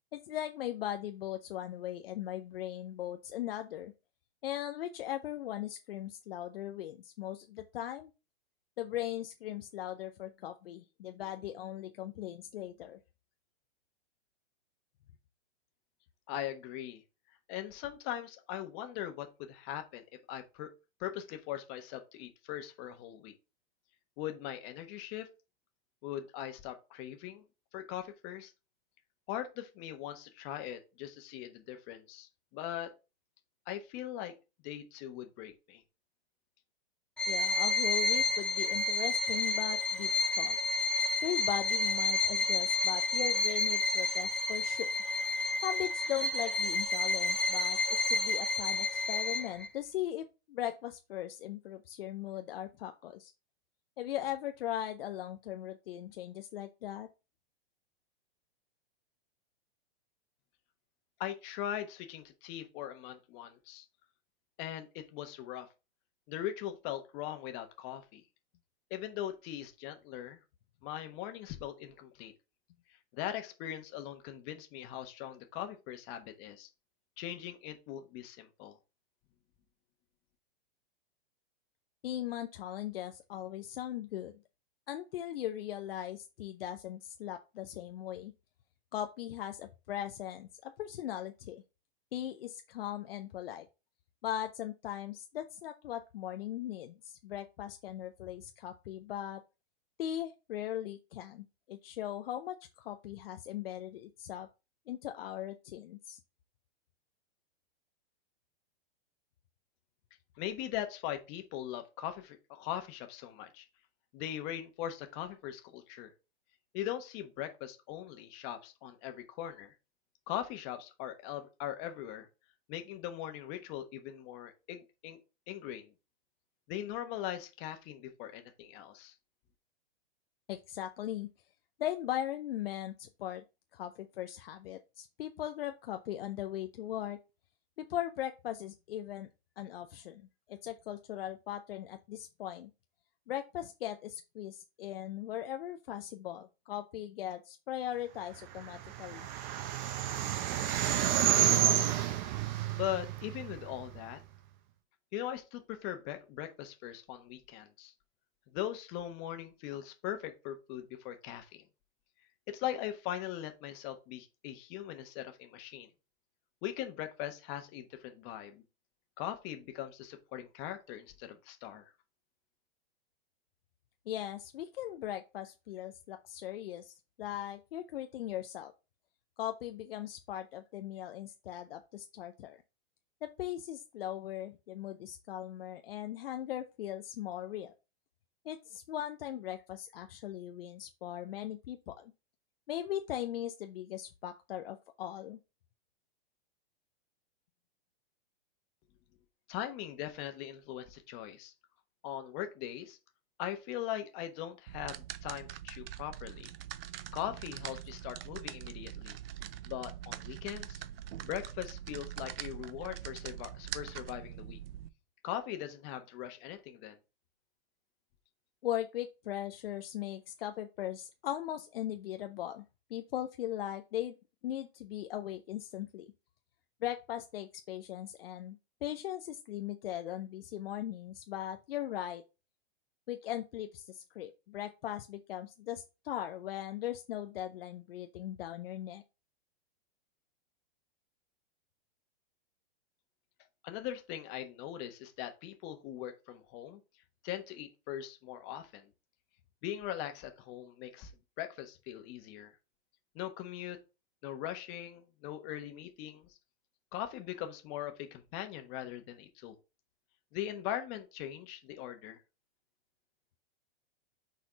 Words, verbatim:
It's like my body votes one way and my brain votes another. And whichever one screams louder wins. Most of the time, the brain screams louder for coffee. The body only complains later. I agree. And sometimes I wonder what would happen if I pur- purposely forced myself to eat first for a whole week. Would my energy shift? Would I stop craving for coffee first? Part of me wants to try it just to see the difference, but I feel like day two would break me. Yeah, a whole week would be interesting but difficult. Your body might adjust, but your brain would protest for sure. Habits don't like being challenged, but it could be a fun experiment to see if breakfast first improves your mood or focus. Have you ever tried a long term routine changes like that? I tried switching to tea for a month once, and it was rough. The ritual felt wrong without coffee. Even though tea is gentler, my mornings felt incomplete. That experience alone convinced me how strong the coffee first habit is. Changing it won't be simple. Tea month challenges always sound good until you realize tea doesn't slap the same way. Coffee has a presence, a personality. Tea is calm and polite. But sometimes that's not what morning needs. Breakfast can replace coffee, but tea rarely can. It shows how much coffee has embedded itself into our routines. Maybe that's why people love coffee fr- uh, coffee shops so much. They reinforce the coffee first culture. You don't see breakfast only shops on every corner. Coffee shops are ev- are everywhere, making the morning ritual even more ing- ing- ingrained. They normalize caffeine before anything else. Exactly. The environment support coffee first habits. People grab coffee on the way to work before breakfast is even an option. It's a cultural pattern at this point. Breakfast gets squeezed in wherever possible. Coffee gets prioritized automatically. But even with all that, you know I still prefer bre- breakfast first on weekends. Those slow morning feels perfect for food before caffeine. It's like I finally let myself be a human instead of a machine. Weekend breakfast has a different vibe. Coffee becomes the supporting character instead of the star. Yes, weekend breakfast feels luxurious, like you're treating yourself. Coffee becomes part of the meal instead of the starter. The pace is slower, the mood is calmer, and hunger feels more real. It's one time breakfast actually wins for many people. Maybe timing is the biggest factor of all. Timing definitely influenced the choice. On workdays, I feel like I don't have time to chew properly. Coffee helps me start moving immediately. But on weekends, breakfast feels like a reward for, survi- for surviving the week. Coffee doesn't have to rush anything then. Work week pressures makes coffee first almost inevitable. People feel like they need to be awake instantly. Breakfast takes patience, and patience is limited on busy mornings, but you're right. Weekend flips the script. Breakfast becomes the star when there's no deadline breathing down your neck. Another thing I notice is that people who work from home tend to eat first more often. Being relaxed at home makes breakfast feel easier. No commute, no rushing, no early meetings. Coffee becomes more of a companion rather than a tool. The environment changed the order.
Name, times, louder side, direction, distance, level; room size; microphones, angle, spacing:
voice 1, 0.1-3.9 4.4-8.1 8.8-13.0 37.3-40.1 40.4-40.6 41.2-44.9 45.6-53.3 54.0-57.1 82.0-84.3 84.9-88.3 88.9-91.6 92.1-93.7 94.2-99.4 100.0-104.5 104.9-106.2 130.5-131.3 131.8-133.4 133.7-137.2 137.8-139.3 139.6-142.7 143.3-149.3 174.1-178.7 179.4-182.6 183.2-187.7 188.4-192.1 192.7-195.4 218.6-222.6 222.9-224.2 224.4-226.0 226.8-232.2 233.1-239.0, left 12 dB, 65° left, 0.7 m, -39 dB
voice 2, 16.3-17.0 17.5-20.7 21.0-23.3 24.2-25.3 26.0-27.4 27.7-28.5 29.3-32.9 33.7-34.3 34.6-35.8 61.2-63.8 64.6-65.7 66.3-68.2 68.9-70.4 70.8-72.3 73.1-76.7 77.2-78.8 110.4-113.6 114.1-116.1 116.7-119.7 120.3-122.3 122.7-125.2 125.5-125.9 126.7-129.1 152.8-154.2 155.1-157.9 158.5-161.6 162.5-165.9 166.6-168.6 169.2-171.9 199.5-201.5 202.0-203.0 203.4-206.5 207.1-209.2 209.6-210.8 211.2-214.6 215.2-217.0 243.6-246.8 247.2-248.9 249.6-251.1 251.4-252.5 253.1-253.8 254.2-256.4 256.9-259.5 260.3-262.2, left 12 dB, 35° left, 1.3 m, -40 dB
Bowed string instrument, 37.2-49.7, left 3 dB, 5° left, 0.6 m, -30 dB
sound 1, 148.6-154.0, right 11 dB, 45° right, 1.0 m, -30 dB
sound 2, 204.7-214.9, right 11 dB, 65° right, 0.6 m, -43 dB
6.2 x 4.2 x 3.9 m
hypercardioid pair, 130°, 32 cm